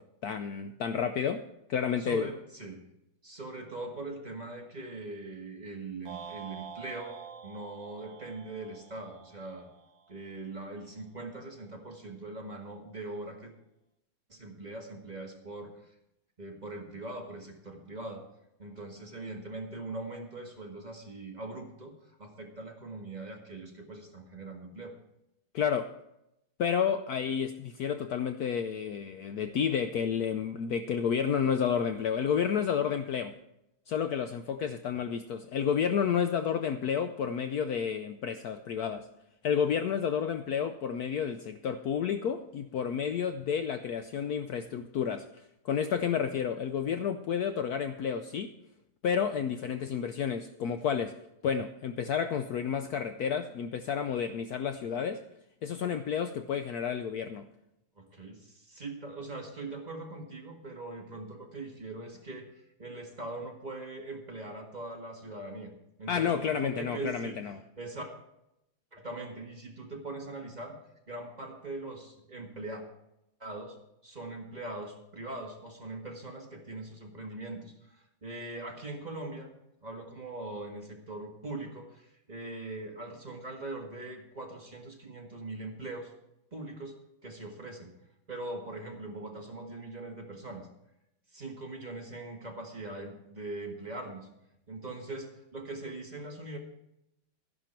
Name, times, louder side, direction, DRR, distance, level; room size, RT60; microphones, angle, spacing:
voice 1, 0.2-1.4 1.7-2.3 25.5-25.9 26.6-33.3 33.9-39.1 39.4-45.2 45.6-48.5 49.0-51.2 51.4-55.2 55.6-57.5 66.1-67.6, left 7 dB, 85° left, 9 dB, 0.8 m, -30 dB
voice 2, 2.0-2.8 3.2-7.2 7.4-9.7 10.1-13.5 14.3-15.9 16.4-18.2 18.6-24.9 57.9-62.5 62.8-65.7 66.0-67.4 67.8-68.1 68.9-70.8 71.1-72.8 73.4-73.8 74.0-79.5 79.8-86.1 86.5-86.9 87.2-87.9 88.3-90.7 91.3-94.3 94.7-96.6, right 2 dB, 20° right, 1 dB, 1.7 m, -41 dB
sound 1, 6.0-10.4, right 7 dB, 70° right, 0.7 m, -47 dB
13.5 x 11.0 x 4.4 m, 0.85 s
omnidirectional pair, 2.3 m